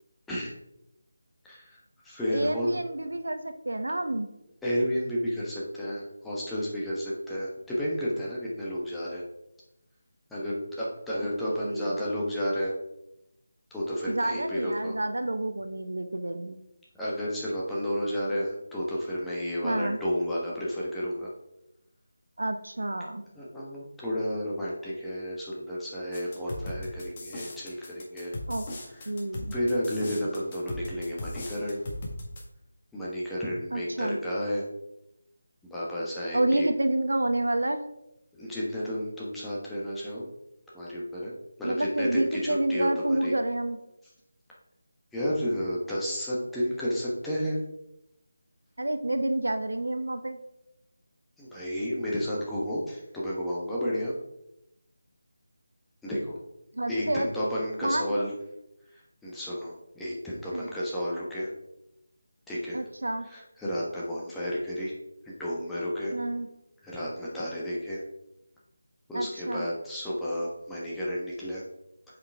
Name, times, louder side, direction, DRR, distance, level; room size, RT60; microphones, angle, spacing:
voice 1, 1.4-2.8 4.6-9.2 10.3-12.7 13.7-15.0 17.0-21.3 23.3-28.3 28.9-29.1 29.5-31.8 32.9-34.6 35.6-36.7 38.4-40.2 40.7-41.3 41.6-43.3 45.1-47.6 51.4-54.1 56.0-56.4 56.9-58.3 58.9-61.5 62.5-62.8 63.2-64.9 65.2-66.1 66.8-68.0 69.1-71.6, equal, 5° left, -8 dB, 1.2 m, -31 dB
voice 2, 2.3-4.3 11.1-12.0 14.1-16.6 19.6-20.0 22.4-23.2 28.5-28.6 29.1-29.5 33.7-34.2 36.3-37.8 41.6-43.8 48.8-50.4 56.7-57.3 57.8-58.3 60.5-60.7 62.7-63.3 66.1-66.5 69.1-69.7, right 1 dB, 75° right, 8 dB, 0.9 m, -29 dB
sound 1, 26.1-32.4, left 1 dB, 30° left, 1.5 m, -38 dB
8.3 x 5.0 x 3.6 m, 0.88 s
figure-of-eight pair, 160°, 0 cm